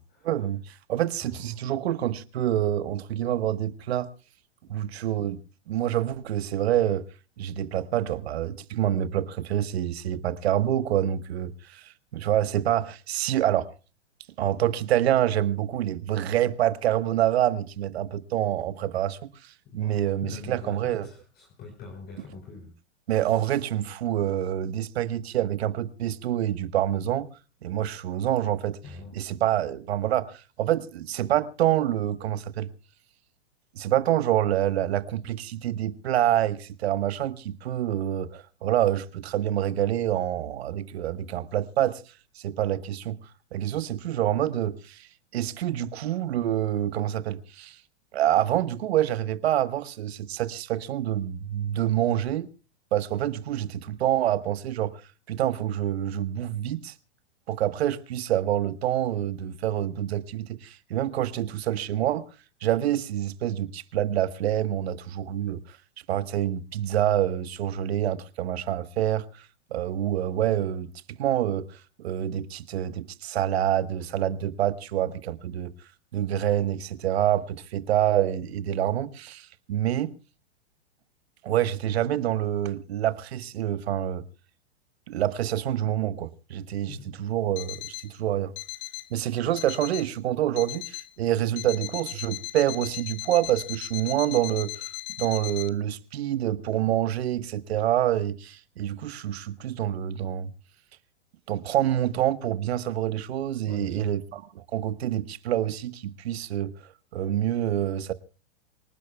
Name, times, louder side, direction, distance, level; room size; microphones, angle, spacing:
voice 1, 0.2-4.1 4.7-5.4 5.7-7.1 7.4-13.7 14.4-21.1 23.1-27.3 27.6-28.8 29.1-32.7 33.7-42.0 42.3-43.2 43.5-45.1 45.3-47.8 48.1-52.5 52.9-55.0 55.3-56.9 57.5-62.3 62.6-65.8 66.1-70.9 71.2-75.7 76.1-80.1 81.4-84.2 85.1-88.5 89.1-94.9 95.2-100.5 101.5-106.7 107.1-108.1, right 11 dB, 65° right, 1.5 m, -27 dB
voice 2, 19.7-22.7 28.8-29.2 86.9-87.1 103.7-104.1, left 4 dB, 30° left, 4.6 m, -42 dB
Alarm, 87.6-88.1 88.6-89.1 89.6-90.1 90.6-91.1 91.6-95.7, left 19 dB, 45° left, 1.2 m, -37 dB
26.0 x 19.0 x 2.3 m
hypercardioid pair, 115°, 34 cm